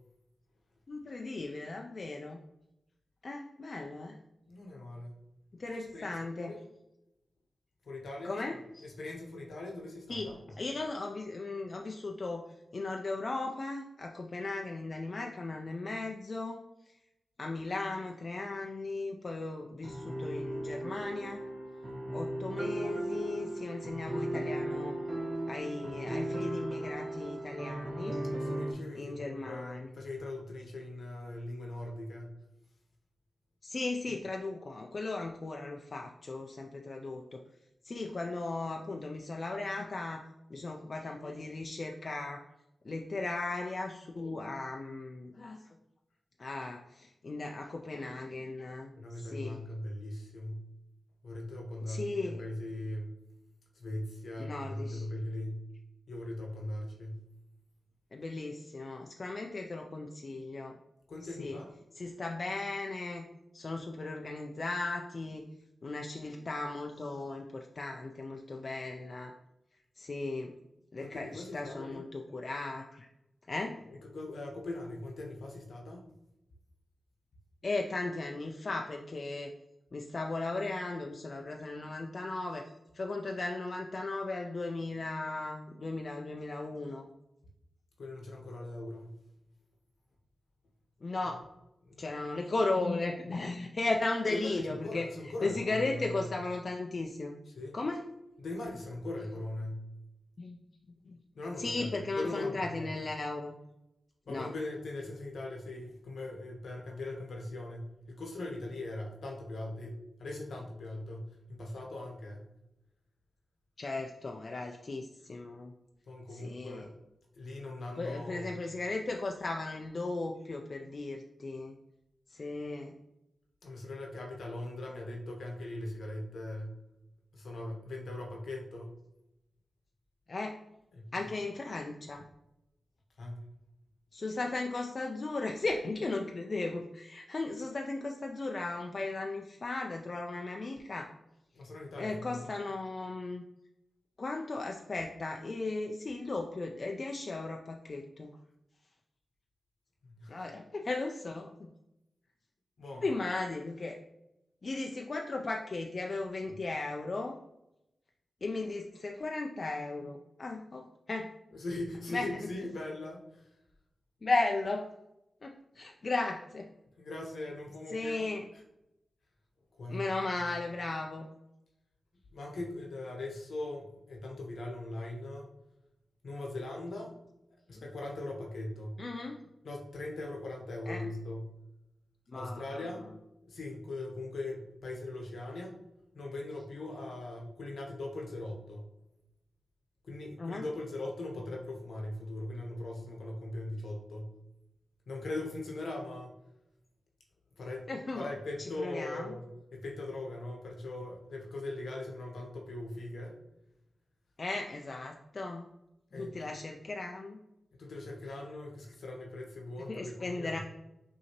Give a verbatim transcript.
Incredibile, davvero. Eh, bello, eh? Non è male. Interessante. Esperienza fuori Italia? Come? Esperienza fuori Italia? Dove sei stata? Sì, io ho, vis- mm, ho vissuto in Nord Europa, a Copenaghen in Danimarca un anno e mezzo, a Milano tre anni, poi ho vissuto in Germania otto mesi, sì, io insegnavo italiano ai, ai figli di immigrati italiani Sì, mi dicevi in che eh, Germania. facevi traduttrice in eh, lingue nordiche. Sì, sì, traduco, quello ancora lo faccio, ho sempre tradotto. Sì, quando appunto mi sono laureata mi sono occupata un po' di ricerca letteraria su a, mm, a- in- a Copenaghen, Copenaghen, sì, Danimarca, bellissimo. Vorrei troppo andarci nei sì, paesi Svezia, Finlandia, quei nordici, paesi lì. Io vorrei troppo andarci. è bellissimo, sicuramente te lo consiglio, Quanti anni sì, fa? si sta bene, sono super organizzati, una civiltà molto importante, molto bella, sì, le Ok, ca- dove sei città stata sono lì? molto curate, eh? E co- co- A Copenaghen, quanti anni fa sei stata? E tanti anni fa, perché mi stavo laureando, mi sono laureata nel novantanove, fai conto dal novantanove al duemila, duemila al duemilauno. Quindi non c'era ancora l'euro. No, c'erano le corone, era un Danimarca c'è delirio ancora, perché ci sono ancora le le sigarette corone. costavano tantissimo. Sì. Come? In Danimarca ci sono ancora le corone. Non hanno Sì, cambiato, perché non loro non sono hanno entrati cambiato. nell'euro. Vabbè, No. beh, nel senso in Italia sì, come, eh, per capire la conversione. Il costo della vita lì era tanto più alto, eh, adesso è tanto più alto, in passato anche. Certo, era altissimo. Poi Sì. comunque lì non Que- Per hanno... esempio, le sigarette costavano il doppio per dirti. Sì. Mia sorella che abita a Londra mi ha detto che anche lì le sigarette sono venti euro a pacchetto. Eh, E anche in Francia. anche. Sono stata in Costa Azzurra, sì, anche io non credevo. An- Sono stata in Costa Azzurra un paio d'anni fa da trovare una mia amica. Ma sono in Italia Eh, comunque. costano mm, quanto? Aspetta, eh, sì, il doppio, è dieci euro a pacchetto. Vabbè, eh, lo so. Boh, Rimasi perché gli dissi quattro pacchetti, avevo venti euro e mi disse quaranta euro. Ah, ok. sì, sì, Bene, sì, bella. bello. Grazie. Grazie, non fumo più. Sì, quaranta meno euro. male, bravo. Ma anche eh, adesso è tanto virale online. Nuova Zelanda è quaranta euro a pacchetto. Mhm. No, trenta euro, quaranta euro ho Eh, visto. Australia, ma sì, co- comunque paesi dell'Oceania, non vendono più a quelli nati dopo il zero otto. Quindi quelli mhm. dopo il zero otto non potrebbero fumare in futuro, quindi l'anno prossimo quando compiono diciotto. Non credo che funzionerà, ma farà, farà Boh, ci proviamo. effetto, effetto droga, no? Perciò le cose illegali sembrano tanto più fighe Eh, esatto. e, Tutti la cercheranno e tutti lo cercheranno e schizzeranno i prezzi buoni per e l'economia. spenderanno.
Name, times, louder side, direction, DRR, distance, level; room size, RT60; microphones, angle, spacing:
voice 1, 0.9-2.4 3.2-4.2 5.6-6.5 8.2-8.9 10.1-10.3 10.6-16.6 17.4-21.4 22.1-25.0 25.5-28.2 29.0-29.9 33.6-37.4 37.8-40.2 40.5-42.4 42.8-45.7 46.4-49.6 51.8-52.4 54.4-55.0 58.1-60.8 61.4-61.6 62.0-63.3 63.5-65.4 65.8-69.3 70.0-70.5 70.9-73.1 73.5-73.8 77.6-79.5 79.9-87.1 91.0-91.4 92.0-97.4 97.7-98.1 100.4-100.6 101.0-101.2 101.6-103.5 104.3-104.5 113.8-115.7 116.3-116.9 118.0-121.8 122.3-122.9 130.3-130.6 131.1-132.2 134.1-141.1 142.0-143.4 144.2-148.4 150.3-151.7 153.0-154.0 154.6-157.4 158.4-161.3 162.1-162.3 164.2-164.9 165.4-166.7 167.9-168.4 169.9-171.3 179.0-179.4 180.9-181.0 182.3-182.8 190.4-190.6 197.9-198.3 198.8-199.3 204.4-205.7 206.1-207.4 209.9-210.6, left 3 dB, 55° left, 2 dB, 0.4 m, -36 dB
voice 2, 4.5-5.1 5.7-6.6 7.9-10.4 28.3-32.4 34.1-34.2 49.0-50.7 51.2-53.2 53.7-55.7 56.1-57.2 61.1-61.7 71.0-72.1 73.9-76.0 88.0-89.1 91.3-91.4 91.8-92.0 94.3-96.3 97.5-97.8 98.4-99.9 101.4-103.0 104.3-112.5 116.1-116.9 117.4-118.6 123.6-126.8 127.3-128.9 130.9-131.1 133.2-133.4 141.5-142.5 150.0-150.3 152.8-153.0 161.5-163.4 167.0-168.3 169.7-170.1 170.4-170.7 172.3-175.5 176.2-177.1 177.7-179.0 179.6-181.5 182.3-183.0 183.5-185.8 186.1-188.9 190.0-194.3 195.1-196.3 197.6-197.9 198.1-203.4 206.1-206.6 207.8-210.6, left 2 dB, 80° left, 0 dB, 0.9 m, -40 dB
sound 1, 19.8-28.7, right 1 dB, 40° right, 1.2 m, -36 dB
5.5 x 2.7 x 2.9 m, 0.87 s
cardioid pair, 50°, 0 cm